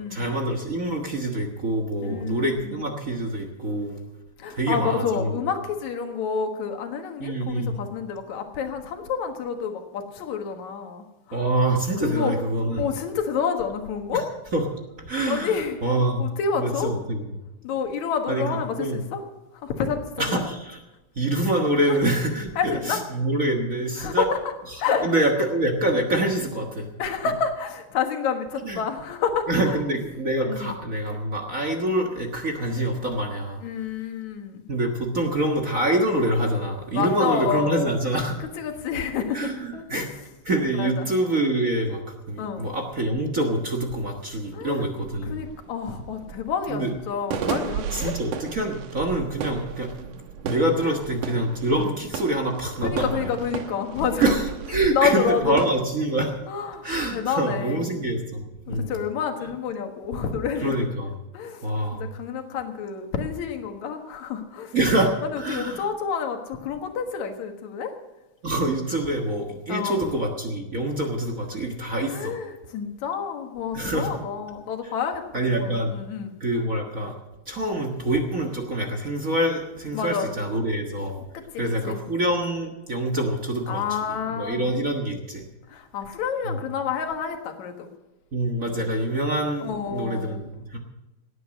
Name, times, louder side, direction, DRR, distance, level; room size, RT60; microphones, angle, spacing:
voice 1, 0.1-4.0 4.5-5.4 7.2-7.8 11.3-12.8 14.5-14.6 15.0-16.2 16.6-17.3 18.3-19.0 20.2-20.8 21.1-24.3 25.0-26.9 28.6-28.8 29.5-33.6 34.7-38.4 39.3-40.1 40.4-42.0 42.3-45.4 46.7-46.9 47.9-50.1 50.4-53.4 54.2-54.4 54.7-56.3 56.8-58.9 60.6-61.1 61.6-62.0 64.7-65.9 68.4-72.3 73.7-74.1 75.3-75.9 76.4-77.1 77.5-81.2 81.6-85.5 86.4-86.6 88.3-90.8, right 1 dB, 40° right, 3 dB, 1.1 m, -26 dB
voice 2, 2.0-2.8 4.4-11.0 11.3-11.4 12.0-12.4 12.8-14.3 15.3-15.8 16.2-17.0 17.6-19.2 19.6-20.4 21.8-22.0 22.6-23.0 24.0-24.4 24.8-25.1 27.0-29.8 30.4-30.7 33.6-34.6 36.9-37.9 38.4-40.1 40.8-41.1 42.4-42.7 44.5-44.8 45.2-48.1 50.8-51.0 52.8-54.3 54.9-55.6 56.5-56.9 57.1-57.9 58.7-60.8 61.3-64.8 65.2-67.9 69.7-70.0 72.1-75.2 75.6-76.3 79.9-80.4 81.3-82.0 83.7-84.7 85.7-87.9 88.7-88.9 89.6-90.4, left 6 dB, 70° left, 5 dB, 2.8 m, -29 dB
sound 1, 43.9-44.0 44.3-55.8, right 7 dB, 85° right, 2.6 m, -34 dB
18.0 x 9.3 x 6.4 m, 1.0 s
omnidirectional pair, 3.5 m